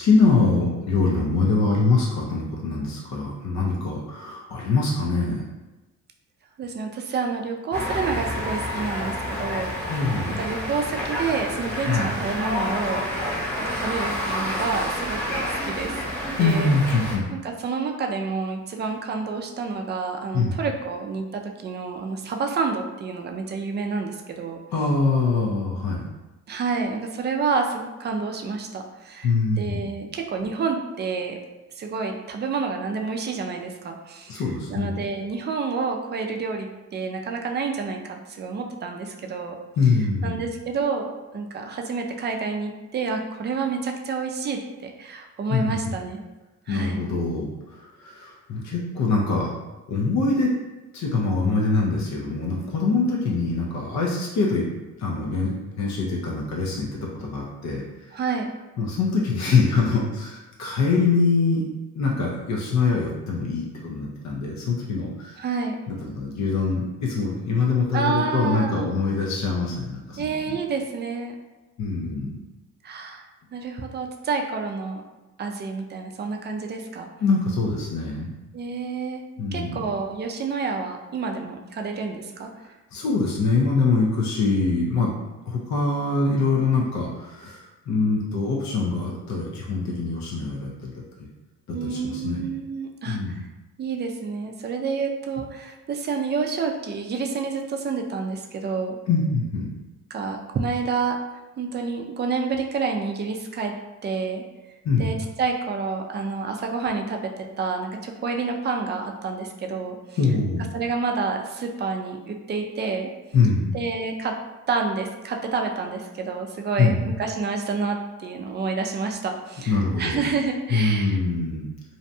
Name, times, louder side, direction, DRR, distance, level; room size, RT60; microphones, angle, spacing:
voice 1, 0.0-5.4 9.9-10.4 11.9-12.1 16.4-17.3 20.3-20.6 24.7-26.0 29.2-29.9 34.3-35.0 39.8-40.5 45.5-45.9 46.7-49.6 49.9-50.5 50.9-54.6 55.0-57.8 58.8-61.7 62.0-65.4 65.9-70.6 71.8-72.4 77.2-78.3 79.4-79.8 82.9-85.1 85.5-91.0 91.8-92.4 93.1-93.4 99.1-99.7 104.8-105.2 110.2-110.7 113.3-113.7 116.8-117.1 119.7-120.2 120.7-121.7, left 4 dB, 65° left, -3 dB, 0.6 m, -24 dB
voice 2, 6.6-9.1 9.4-9.7 10.4-13.5 13.8-16.0 16.4-16.7 17.3-24.6 26.5-31.4 31.8-34.4 34.7-39.6 40.2-46.2 46.7-47.0 58.1-58.5 65.4-65.8 67.9-69.0 70.2-71.3 72.8-73.3 73.5-75.0 75.4-77.1 78.5-79.2 79.5-82.5 91.7-93.4 93.8-99.0 100.1-101.2 101.6-103.7 104.0-104.4 105.0-110.0 110.7-113.1 113.7-114.3 114.7-121.2, right 4 dB, 35° right, 3 dB, 0.4 m, -29 dB
sound 1, 7.7-17.2, equal, 5° left, 0.8 m, -29 dB
2.6 x 2.1 x 2.6 m, 1.1 s
cardioid pair, 90°, 30 cm